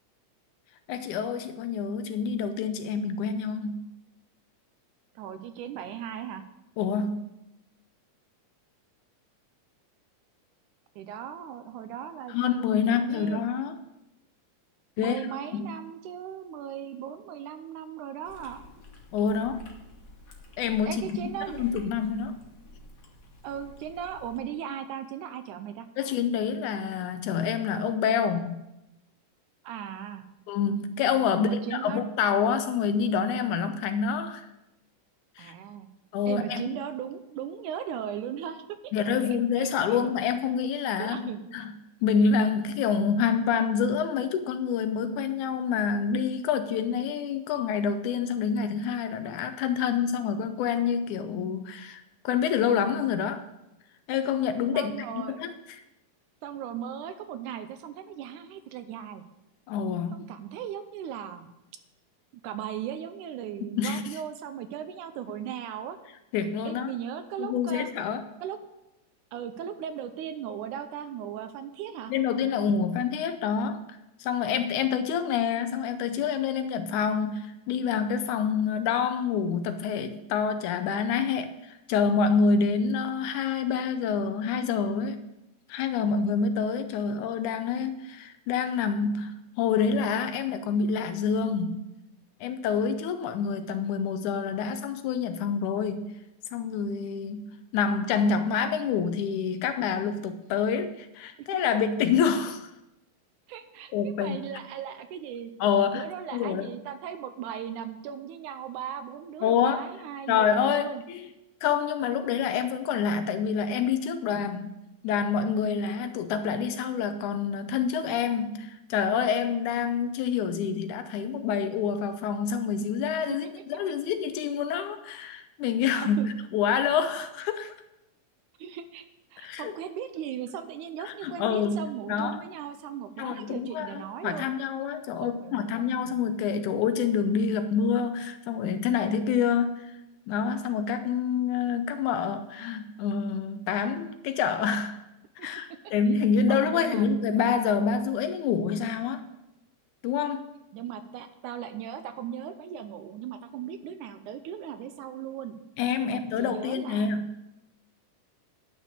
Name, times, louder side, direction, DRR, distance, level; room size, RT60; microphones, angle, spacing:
voice 1, 0.9-3.8 6.8-7.3 12.3-13.8 15.0-15.2 15.5-15.7 19.1-19.7 20.6-21.2 21.6-22.4 26.0-28.5 30.5-34.5 35.4-35.5 36.1-36.7 38.9-41.7 42.0-53.5 54.1-55.8 59.7-60.2 63.7-64.0 66.3-66.9 67.4-68.2 72.1-73.9 74.2-85.2 85.7-91.8 92.4-96.1 96.5-97.5 97.7-102.7 103.9-104.4 105.6-106.1 106.3-106.7 109.4-109.8 110.3-111.3 111.6-114.7 115.0-126.2 126.5-127.7 129.4-129.7 131.0-132.5 133.2-139.9 140.3-145.0 145.4-149.3 150.0-150.4 155.8-157.2, left 6 dB, 75° left, 9 dB, 2.0 m, -27 dB
voice 2, 5.2-6.4 11.0-12.4 12.9-13.4 15.0-18.6 20.9-21.6 23.4-25.9 29.6-30.3 31.3-32.0 35.4-35.9 36.3-38.9 39.6-40.1 41.0-41.4 54.7-55.5 56.4-59.2 60.1-61.5 62.4-66.0 66.6-67.9 68.4-68.6 69.3-72.1 101.4-101.6 103.5-105.5 105.9-111.0 123.3-123.4 126.0-126.3 128.6-129.1 129.3-134.5 135.2-136.2 145.4-145.8 146.5-147.1 150.7-155.6 156.0-157.1, right 9 dB, 80° right, 10 dB, 2.0 m, -37 dB
Chewing mastication, 18.2-24.4, left 1 dB, 50° left, 1.0 m, -49 dB
11.0 x 6.3 x 6.7 m, 0.90 s
omnidirectional pair, 3.8 m